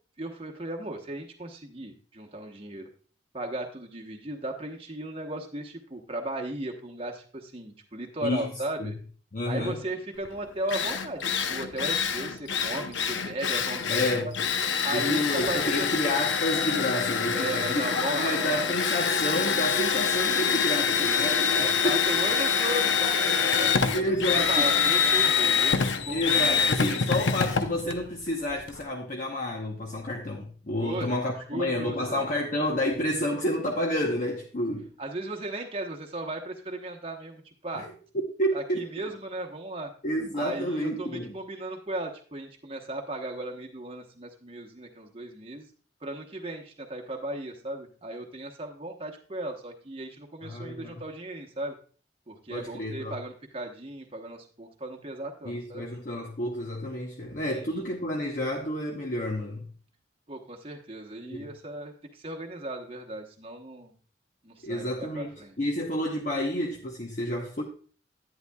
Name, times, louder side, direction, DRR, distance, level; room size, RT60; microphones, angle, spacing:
voice 1, 0.2-2.9 3.3-9.0 9.4-14.1 14.8-16.1 17.3-18.7 19.3-19.7 20.0-20.2 21.6-26.2 26.8-26.9 30.8-31.1 31.5-32.2 35.0-37.9 38.5-39.9 40.3-45.7 46.0-51.7 52.3-55.9 57.5-57.8 60.3-63.9 64.4-65.5, right 1 dB, 30° right, 1 dB, 1.0 m, -36 dB
voice 2, 8.2-8.5 8.8-8.9 9.3-9.8 13.9-14.3 14.9-22.0 23.9-24.7 26.1-34.9 37.8-37.9 38.4-38.8 40.0-41.3 50.4-51.0 52.5-53.2 55.4-59.7 61.2-61.5 64.6-65.3 65.6-67.6, left 1 dB, 40° left, 0 dB, 0.9 m, -30 dB
Drill, 10.2-10.3 10.7-28.8, left 6 dB, 70° left, 0.7 m, -26 dB
11.0 x 9.7 x 2.3 m, 0.41 s
head